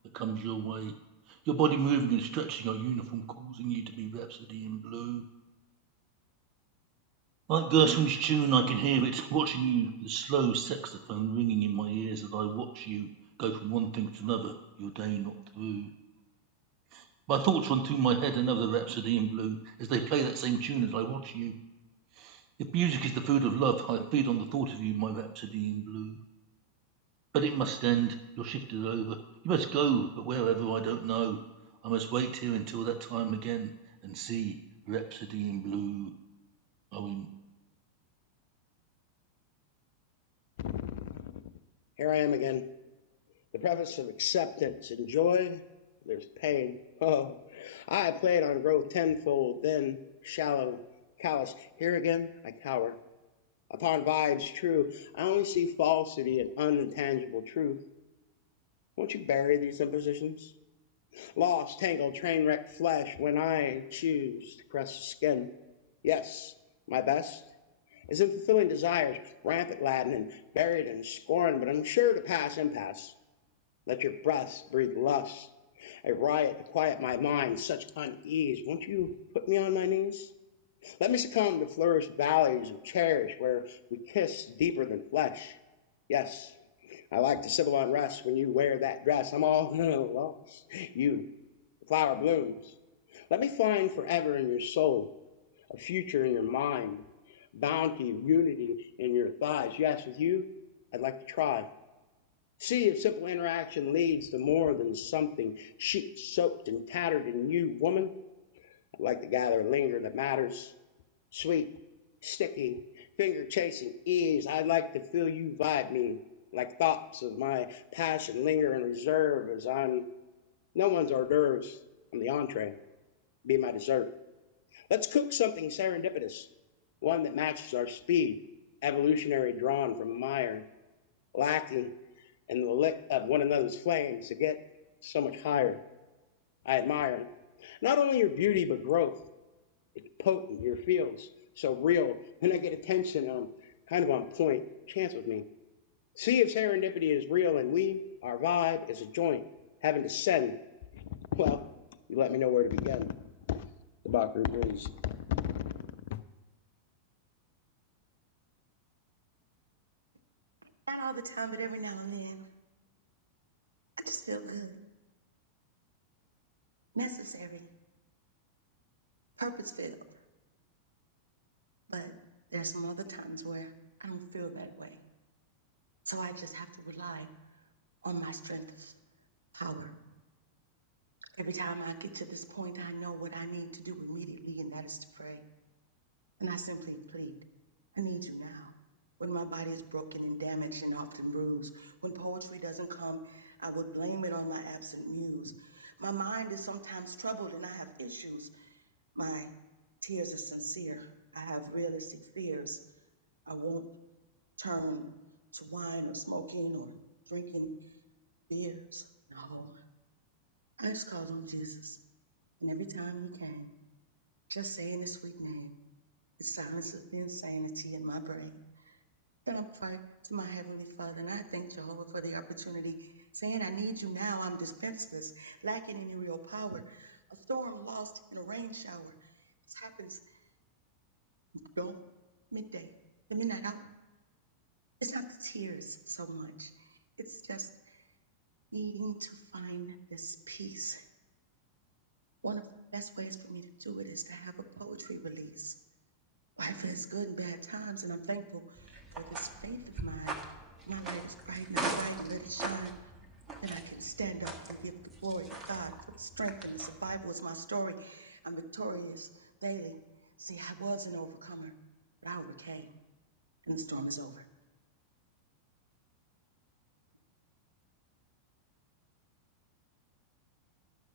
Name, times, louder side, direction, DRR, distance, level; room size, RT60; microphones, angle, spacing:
voice 1, 0.1-0.9 1.3-5.2 7.5-13.1 13.4-15.9 16.9-21.5 22.2-26.2 27.3-29.2 29.4-31.4 31.8-33.7 34.0-34.6 34.9-36.1 36.9-37.3, right 8 dB, 45° right, 7 dB, 0.6 m, -30 dB
voice 2, 40.6-41.3 42.0-42.7 43.5-45.6 46.1-50.0 50.2-50.8 51.2-53.0 53.7-57.8 59.0-60.5 61.1-65.5 66.0-66.5 66.9-67.4 68.1-73.1 73.9-75.5 75.8-80.3 80.8-85.6 86.1-86.5 86.8-91.2 91.9-92.6 93.1-95.1 95.7-97.0 97.5-100.5 100.9-101.7 102.6-108.1 109.0-110.7 111.3-111.7 112.2-116.2 116.5-120.0 120.7-121.8 122.1-122.8 123.4-124.1 124.7-126.5 127.0-128.4 128.8-130.6 131.3-131.9 132.5-134.6 135.0-135.8 136.7-137.3 137.6-139.2 140.2-141.3 141.6-143.5 143.9-145.4 146.2-149.4 149.8-150.6 150.9-151.7 152.1-153.2 153.5-153.7 154.0-155.7 156.1-156.2, left 10 dB, 60° left, 12 dB, 0.5 m, -29 dB
voice 3, 160.9-162.5 164.0-164.8 166.9-167.7 169.4-170.0 171.9-172.1 172.5-173.7 174.0-175.0 176.1-177.3 178.0-178.9 179.5-180.0 181.4-185.4 186.4-187.4 187.9-188.7 189.2-198.8 199.1-199.5 200.0-202.8 203.5-203.8 204.6-205.1 205.5-206.9 207.3-207.7 208.5-209.8 210.8-212.0 212.6-213.7 214.5-215.8 216.4-218.6 218.9-219.0 219.5-229.3 229.7-230.2 231.8-232.0 232.5-232.9 233.3-233.9 235.0-238.0 238.7-241.0 242.4-242.7 242.9-245.7 246.6-250.4 250.9-252.9 253.6-254.9 255.2-255.9 256.2-260.0 260.4-261.7 262.2-262.9 263.7-264.4, right 3 dB, 80° right, 8 dB, 0.7 m, -38 dB
sound 1, 248.8-257.2, right 2 dB, 25° right, 1.6 m, -42 dB
11.5 x 6.3 x 6.1 m, 1.1 s
figure-of-eight pair, 90°, 0 cm